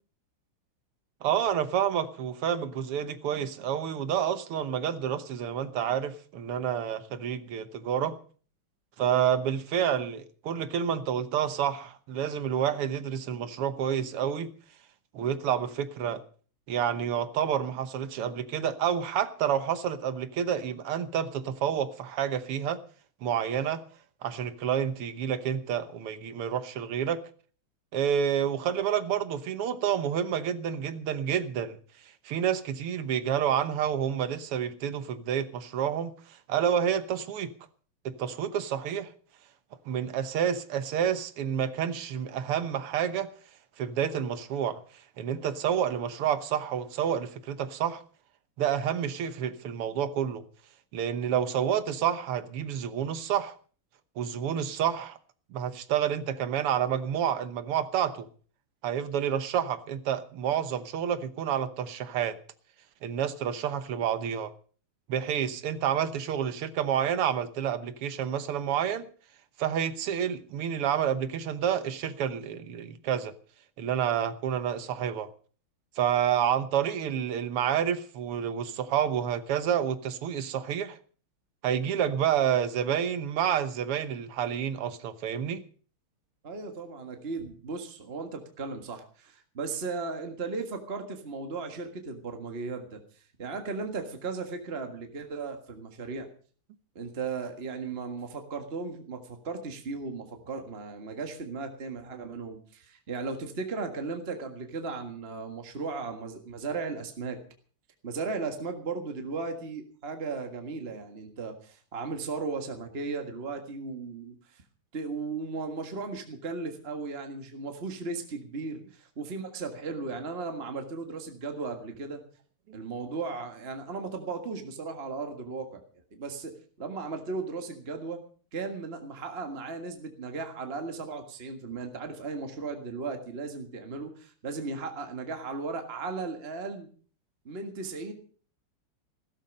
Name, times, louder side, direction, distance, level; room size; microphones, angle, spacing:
voice 1, 1.2-8.2 9.0-14.5 15.1-16.2 16.7-22.8 23.2-23.8 24.2-27.2 27.9-31.8 32.3-36.1 36.5-37.5 38.1-39.1 39.9-43.3 43.8-44.8 45.2-48.0 48.6-50.4 50.9-53.5 54.2-55.2 55.5-58.3 58.8-62.4 63.0-64.5 65.1-69.1 69.6-73.3 73.8-75.3 76.0-81.0 81.6-85.6 122.7-122.8, right 9 dB, 85° right, 2.1 m, -29 dB
voice 2, 86.4-93.0 93.4-96.3 97.0-107.4 108.0-114.6 114.9-122.2 122.7-125.8 126.1-128.2 128.5-136.9 137.5-138.1, right 4 dB, 30° right, 1.8 m, -36 dB
16.0 x 13.0 x 5.3 m
omnidirectional pair, 2.4 m